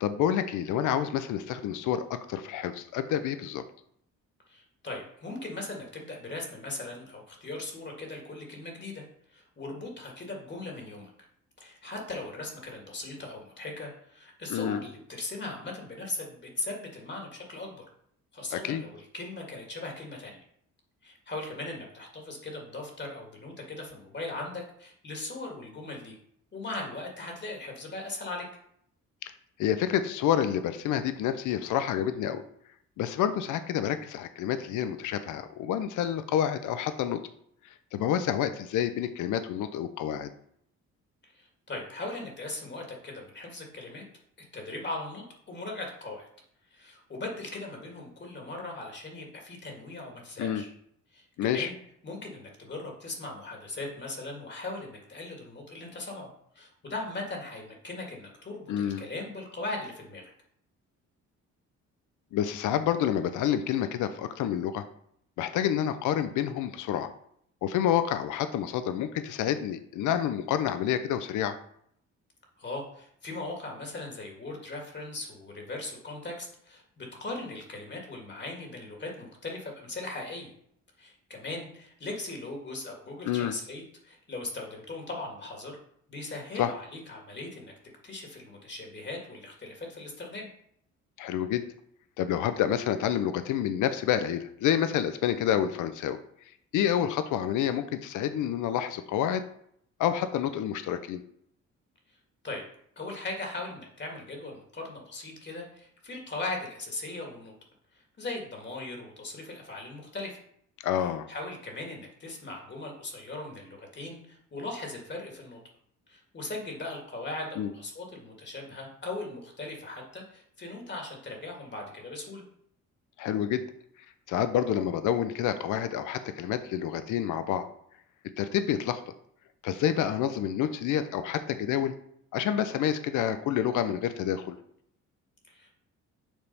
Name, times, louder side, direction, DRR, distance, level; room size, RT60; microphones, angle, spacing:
voice 1, 0.0-3.6 14.5-14.8 18.5-18.8 29.2-29.3 29.6-32.4 33.0-37.2 37.9-40.3 50.4-50.6 51.4-51.7 58.7-59.0 62.3-64.8 65.4-67.1 67.6-71.6 83.3-83.5 86.6-86.7 91.2-91.6 92.2-96.2 96.7-99.4 100.0-101.2 110.8-111.3 117.6-117.7 123.2-123.6 124.3-127.6 128.4-129.0 129.6-131.9 132.3-134.6, left 10 dB, 80° left, 11 dB, 0.6 m, -28 dB
voice 2, 4.5-9.0 9.3-11.1 11.6-17.8 18.3-20.4 21.0-26.2 26.5-28.5 41.2-44.0 44.5-46.3 46.7-50.7 51.1-51.8 52.0-56.3 56.5-60.3 72.6-80.5 81.0-85.8 86.1-87.7 88.0-90.5 102.4-102.6 103.0-107.5 107.9-110.4 111.0-115.6 116.1-122.4 129.9-130.1 135.5-135.7, left 2 dB, 35° left, 1 dB, 2.1 m, -39 dB
7.2 x 3.3 x 5.4 m, 0.68 s
cardioid pair, 90°, 30 cm